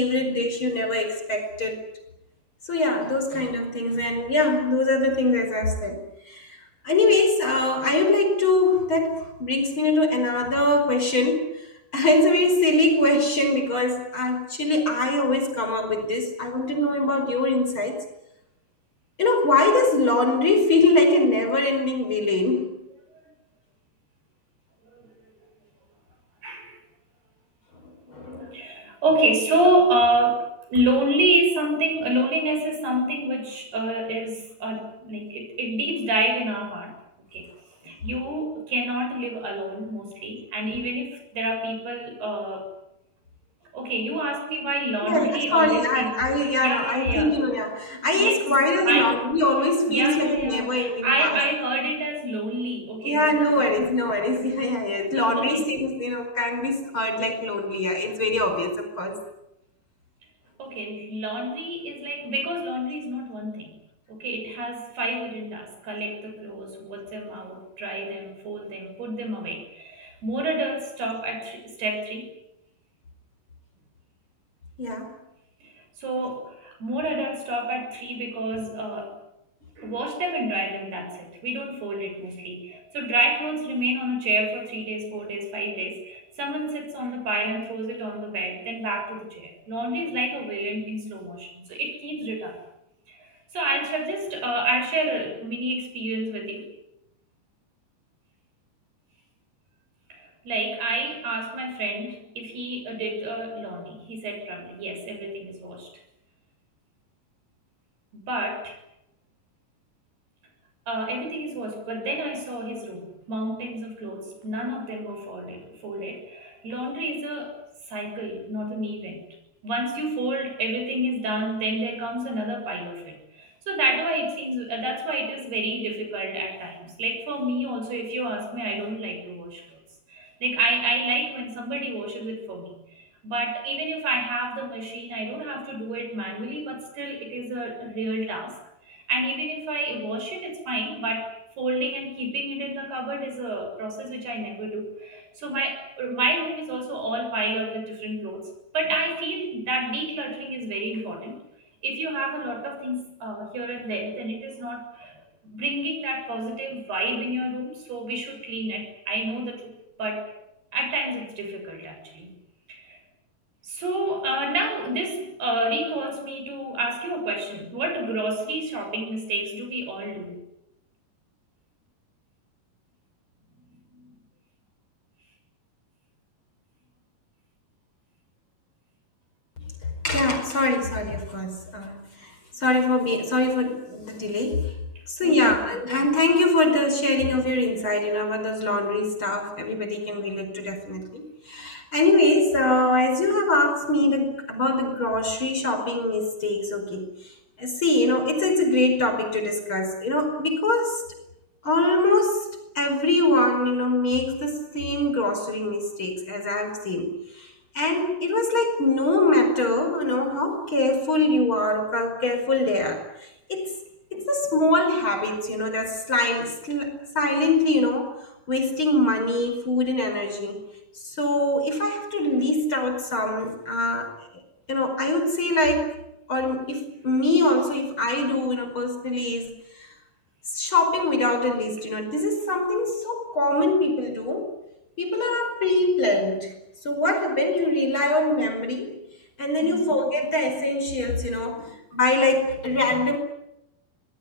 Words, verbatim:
favorite dish you never expected. So yeah, those kind of things, and yeah, those are the things as I've said. Anyways, uh, I would like to. That brings me to another question. It's a very silly question because actually I always come up with this. I want to know about your insights. You know, why does laundry feel like a never-ending villain? Okay, so uh, lonely is something. Uh, loneliness is something which uh, is uh, like it, it deep dive in our heart. Okay, you cannot live alone mostly, and even if there are people. Uh, okay, you asked me why Yeah, yeah, laundry sorry. always I, feels. I, yeah, no, Yeah, I yeah, think yeah. you know. Yeah, I asked Yes, why does I. laundry always feels Yeah, like yeah, a yeah. never-ending I I task? heard it as lonely. Yeah, Okay, no worries, no worries. Yeah, yeah, yeah. Laundry okay. seems, you know, can be heard like lonely. Yeah, it's very obvious, of course. Okay, laundry is like because laundry is not one thing. Okay, it has five hidden tasks: collect the clothes, wash them out, dry them, fold them, put them away. More adults stop at three, step three. Yeah. So more adults stop at three because uh, wash them and dry them. That's it. We don't fold it mostly. So dry clothes remain on a chair for three days, four days, five days. Someone sits on the pile and throws it on the bed, then back to the chair. Laundry is like a villain in slow motion. So it keeps returning. So I'll suggest uh, I'll share a mini experience with you. Like I asked my friend if he uh, did uh, laundry. He said probably yes, everything is washed. But uh, everything is washed. But then I saw his room, mountains of clothes. None of them were folded. Folded. Laundry is a cycle, not an event. Once you fold, everything is done. Then there comes another pile of it. So that's why it seems. Uh, that's why it is very difficult at times. Like for me also, if you ask me, I don't like to wash clothes. Like I, I like when somebody washes it for me. But even if I have the machine, I don't have to do it manually. But still, it is a real task, and even if I wash it, it's fine. But folding and keeping it in the cupboard is a process which I never do. So my my room is also all piled up with different clothes. But I feel that decluttering is very important. If you have a lot of things uh, here and there, then it is not bringing that positive vibe in your room. So we should clean it. I know the truth, but at times it's difficult actually. So uh, now this uh, recalls me to ask you a question. What grocery shopping mistakes do we all do? Yeah, sorry, sorry, of course. Uh, sorry for me, sorry for the delay. So yeah, and, and thank you for the sharing of your insight, you know, about those laundry stuff. Everybody can relate to definitely. Anyways, uh, as you have asked me the, about the grocery shopping mistakes, okay. Uh, See, you know, it's it's a great topic to discuss, you know, because almost everyone, you know, makes the same grocery mistakes as I've seen. And it was like no matter, you know, how careful you are, or how careful they are, it's it's the small habits, you know, that slide, sl- silently, you know, wasting money, food, and energy. So if I have to list out some, uh, you know, I would say like, or if me also, if I do, you know, personally, is shopping without a list. You know, this is something so common people do. People are not pre-planned. So what happens, you rely on memory and then you forget the essentials, you know, by like random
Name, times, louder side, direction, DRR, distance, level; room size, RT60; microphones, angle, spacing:
voice 1, 0.0-1.9 2.7-6.6 6.8-18.0 19.2-22.8 27.8-28.6 45.0-51.4 53.0-59.2 74.8-75.1 180.0-184.8 185.1-201.1 201.6-202.5 202.8-213.7 214.1-220.6 221.0-224.1 224.7-229.9 230.5-234.5 235.0-236.5 236.8-239.0 239.4-243.2, left 2 dB, 30° left, 5 dB, 5.5 m, -23 dB
voice 2, 26.4-26.8 28.4-36.9 37.3-37.5 37.8-42.6 43.7-47.4 48.2-48.4 48.8-49.2 49.9-53.7 55.1-55.6 60.6-63.8 64.1-72.3 76.0-79.2 79.8-92.6 93.1-93.2 93.5-96.7 100.1-105.9 108.2-108.8 110.9-117.6 117.9-119.3 119.6-129.8 130.1-138.5 138.9-148.5 148.7-151.4 151.8-155.2 155.4-159.7 160.0-160.3 160.7-162.3 162.7-163.0 163.6-170.4 173.9-174.1 185.2-185.5 239.6-240.0 241.5-241.7, right 1 dB, 80° right, 4 dB, 9.4 m, -28 dB
26.5 x 20.5 x 9.8 m, 0.84 s
omnidirectional pair, 4.5 m